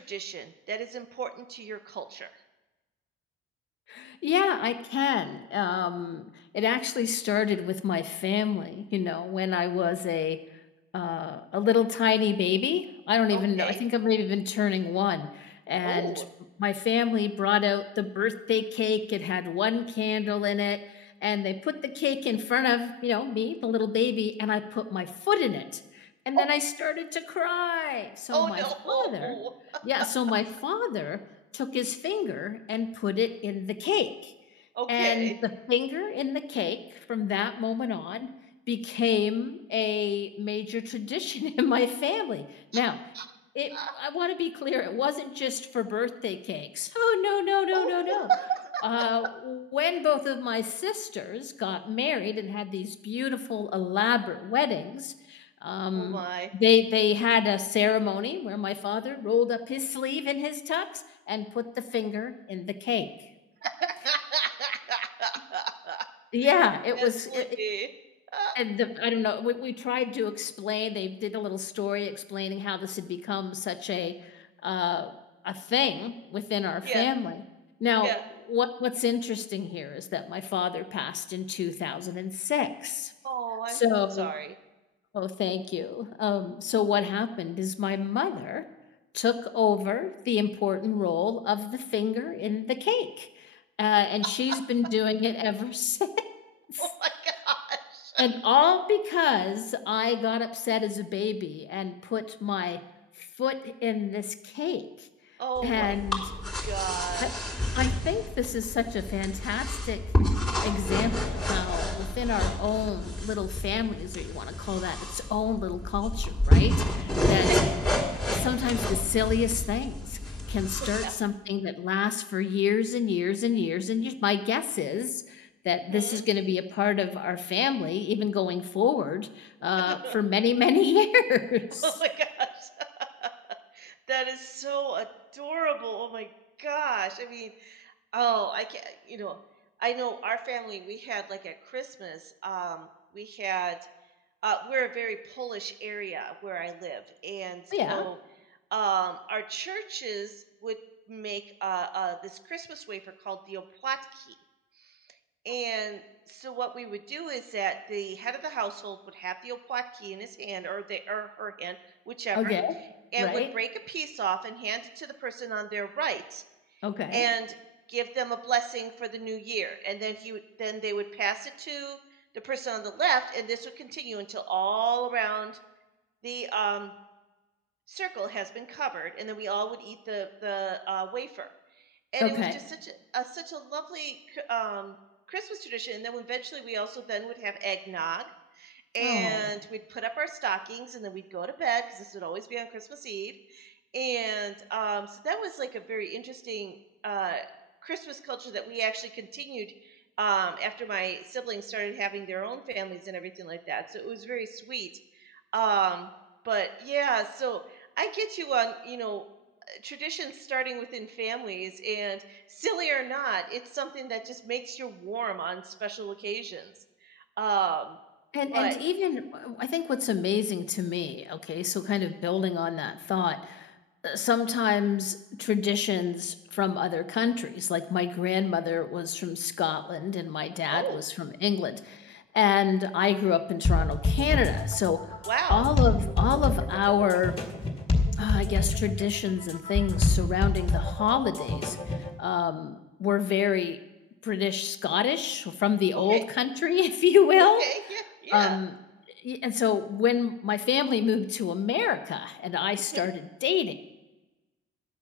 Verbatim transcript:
tradition that is important to your culture? Yeah, I can. Um, it actually started with my family, you know, when I was a uh, a little tiny baby. I don't even know. I Okay. think I've maybe been turning one, and Oh, my family brought out the birthday cake. It had one candle in it, and they put the cake in front of, you know, me, the little baby, and I put my foot in it. And then I oh, started to cry. So my father, oh no. yeah, so my father took his finger and put it in the cake. And Okay. the finger in the cake from that moment on became a major tradition in my family. Now, it I want to be clear, it wasn't just for birthday cakes. Oh, no, no, no, no, Oh, no. Uh, when both of my sisters got married and had these beautiful, elaborate weddings, oh um, my. they they had a ceremony where my father rolled up his sleeve in his tux and put the finger in the cake. Yeah, it That's was it funny. and the I don't know, we we tried to explain, they did a little story explaining how this had become such a, uh, a thing within our Yeah, family. yeah. Now, what what's interesting here is that my father passed in two thousand six. Oh, I'm so So sorry. oh, thank you. Um, so what happened is my mother took over the important role of the finger in the cake, uh, and she's been doing it ever since. Oh my gosh. And all because I got upset as a baby and put my foot in this cake. Oh my And I gosh. I think this is such a fantastic example how within our own little families, or you wanna call that its own little culture, right? That sometimes the silliest things can start Yeah. something that lasts for years and years and years and years. My guess is that this is Mhm. gonna be a part of our family even going forward, uh, for many, many Oh years. my gosh. That is so adorable. Oh my gosh. I mean, oh, I can't, you know, I know our family, we had like at Christmas, um, we had, uh, we're a very Polish area where I live. And Yeah. so um, our churches would make uh, uh, this Christmas wafer called the opłatki. And so what we would do is that the head of the household would have the opłatki in his hand or the or her hand, whichever, Okay. and would Right. break a piece off and hand it to the person on their right Okay. and give them a blessing for the new year. And then he would then they would pass it to the person on the left, and this would continue until all around the um, circle has been covered, and then we all would eat the the uh, wafer. And it was just Okay. such a, a such a lovely c- um, Christmas tradition. And then eventually we also then would have eggnog, and Oh. we'd put up our stockings, and then we'd go to bed because this would always be on Christmas Eve. And um, so that was like a very interesting uh, Christmas culture that we actually continued um, after my siblings started having their own families and everything like that. So it was very sweet. Um, but yeah, so I get you on, you know, uh, traditions starting within families, and silly or not, it's something that just makes you warm on special occasions. Um, And and but even uh, I think what's amazing to me, okay, so kind of building on that thought, uh, sometimes traditions from other countries, like my grandmother was from Scotland and my dad oh, was from England, and I grew up in Toronto, Canada. So wow. all of all of our uh, I guess traditions and things surrounding the holidays um, were very British Scottish from the Okay. old country, if you will. Okay. Yeah. Yeah. Um, y- and so when my family moved to America and I Mhm. started dating,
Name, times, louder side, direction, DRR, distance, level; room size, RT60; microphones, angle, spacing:
voice 1, 0.0-2.3 13.3-13.8 15.8-16.2 28.3-29.5 34.7-35.3 43.1-43.3 43.7-43.9 47.7-49.1 55.9-56.5 63.6-66.0 66.4-66.5 66.9-67.9 68.3-68.5 76.8-77.0 78.0-78.2 83.2-83.8 84.2-84.5 96.8-98.2 105.4-106.0 106.6-107.5 117.5-117.6 120.8-121.1 125.9-126.2 129.9-130.2 131.8-132.9 133.2-133.3 133.7-135.1 135.3-136.3 136.6-139.4 139.8-142.9 143.1-143.8 144.4-148.1 148.7-150.3 150.6-150.8 151.1-154.3 155.4-156.0 156.3-161.8 162.1-162.5 163.1-166.4 167.1-167.6 167.9-172.0 172.3-175.5 176.2-176.9 177.9-181.5 182.1-185.0 185.3-188.3 188.6-196.8 197.0-197.5 197.8-204.9 205.2-206.1 206.4-209.2 209.7-216.7 217.1-218.0 218.5-218.8 230.7-231.0 235.3-235.6 245.9-246.2 247.6-248.6 252.9-253.0, right 7 dB, 55° right, 11 dB, 0.8 m, -32 dB
voice 2, 3.9-6.3 6.5-10.4 10.9-16.2 16.6-29.3 29.8-31.2 31.5-34.3 34.9-35.3 35.7-38.3 38.7-43.0 43.5-43.7 43.9-48.3 48.8-56.2 56.6-61.6 61.9-63.1 66.3-67.5 68.5-75.1 75.4-77.4 77.8-78.1 78.5-83.1 83.7-84.3 85.1-88.6 89.1-96.1 96.7-96.8 98.2-102.8 103.4-105.1 105.6-106.2 107.2-107.3 107.7-110.0 110.6-117.5 118.3-131.8 147.7-148.1 162.3-162.7 163.2-163.5 166.8-167.2 182.2-182.5 189.0-189.5 218.3-223.7 224.0-235.1 235.5-237.3 238.2-243.8 244.2-247.6 248.3-248.7 249.2-253.7, left 9 dB, 65° left, 11 dB, 0.8 m, -27 dB
sound 1, 105.6-121.1, left 1 dB, ahead, 4.4 m, -29 dB
sound 2, 233.6-242.1, left 3 dB, 30° left, 2.2 m, -27 dB
12.5 x 8.4 x 7.2 m, 1.0 s
cardioid pair, 90°, 20 cm